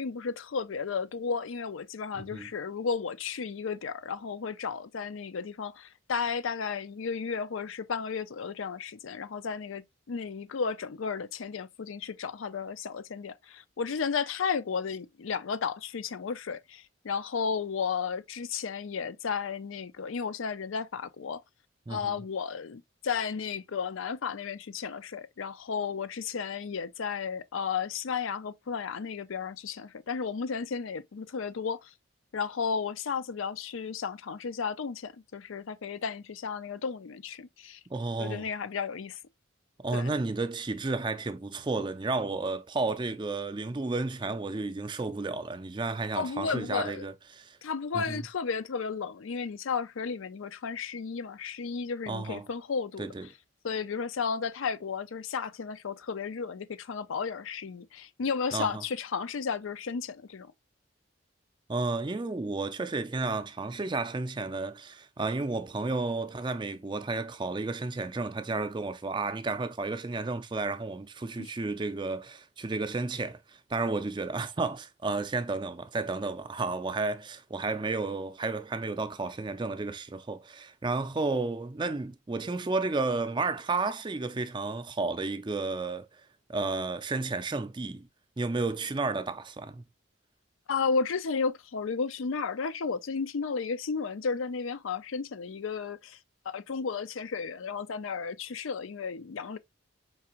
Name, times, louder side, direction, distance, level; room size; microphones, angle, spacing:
voice 1, 0.0-21.4 21.9-31.9 32.3-37.8 38.2-39.2 39.9-40.1 46.1-47.1 47.6-53.1 53.6-60.5 71.4-71.5 90.7-96.2 96.5-99.6, left 5 dB, 85° left, 0.5 m, -33 dB
voice 2, 2.2-2.5 21.9-22.1 37.9-38.5 39.8-47.6 47.9-48.2 52.1-52.5 53.0-53.3 58.5-58.8 61.7-86.1 86.5-88.1 88.4-89.8, right 3 dB, 25° right, 0.4 m, -32 dB
4.6 x 3.4 x 2.9 m
head